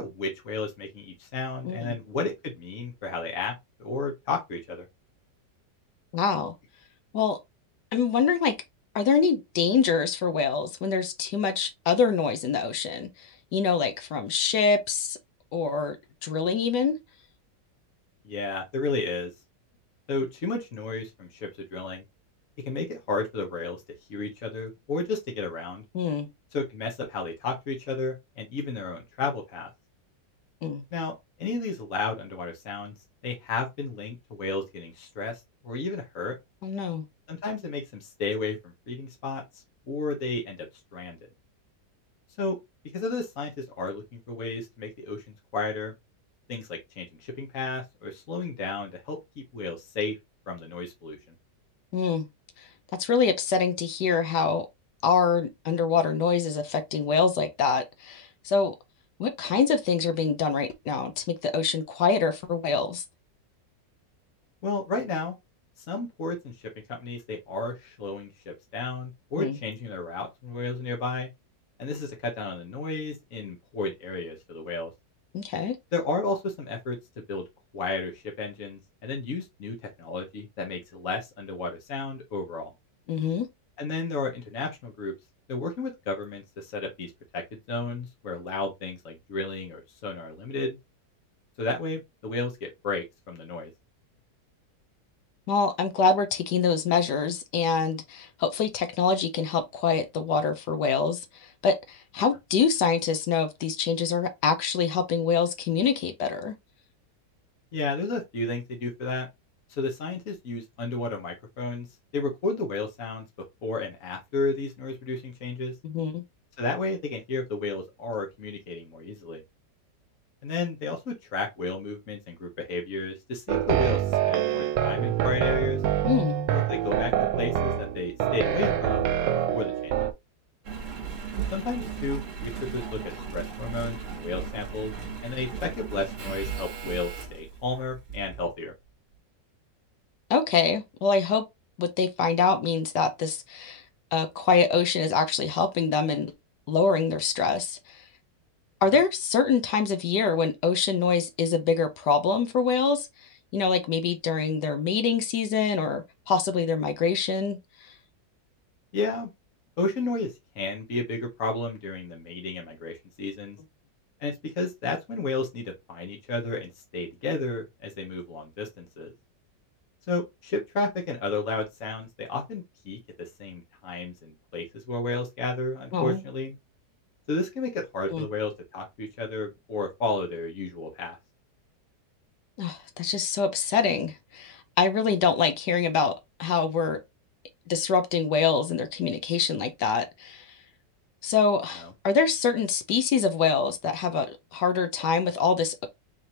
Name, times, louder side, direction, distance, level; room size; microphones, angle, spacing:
voice 1, 0.0-3.5 3.8-4.8 18.2-19.3 20.1-22.0 22.7-23.8 24.1-25.8 26.5-29.7 30.9-31.1 31.4-32.9 33.2-35.4 35.6-36.4 37.3-39.4 39.9-41.2 42.4-42.6 42.9-45.2 45.5-45.9 46.5-47.1 47.4-49.2 49.5-50.2 50.5-51.2 64.6-65.3 65.9-66.5 66.9-71.3 71.8-74.9 75.9-77.0 77.3-77.4 77.7-82.7 83.8-85.1 85.5-87.4 87.7-90.8 91.6-93.7 107.7-109.3 109.8-111.9 112.1-113.2 113.6-115.7 116.6-119.4 120.4-124.0 124.3-125.8 126.5-127.1 127.4-129.2 129.5-130.1 131.5-134.9 135.2-138.7 158.9-159.3 159.8-163.6 164.2-169.1 170.1-176.5 177.3-181.2 191.8-191.9, left 3 dB, 50° left, 1.5 m, -32 dB
voice 2, 1.6-2.0 6.1-6.5 7.1-7.4 7.9-8.6 8.9-13.1 13.5-15.2 15.5-17.0 25.9-26.3 30.6-30.8 36.6-37.0 51.9-52.3 52.9-54.7 55.0-58.7 59.2-63.0 69.4-69.6 75.3-75.8 83.1-83.5 95.5-101.2 101.6-106.5 115.8-116.2 126.0-126.4 140.3-141.5 141.8-143.8 144.1-146.3 146.7-148.0 148.8-153.1 153.5-157.6 175.9-176.2 178.1-178.3 182.6-187.0 187.7-190.4 191.2-195.9, left 6 dB, 75° left, 1.4 m, -25 dB
sound 1, 123.5-130.1, right 11 dB, 80° right, 1.2 m, -26 dB
Engine, 130.6-138.5 139.1-139.2, right 6 dB, 50° right, 1.4 m, -36 dB
4.2 x 3.3 x 2.9 m
omnidirectional pair, 1.9 m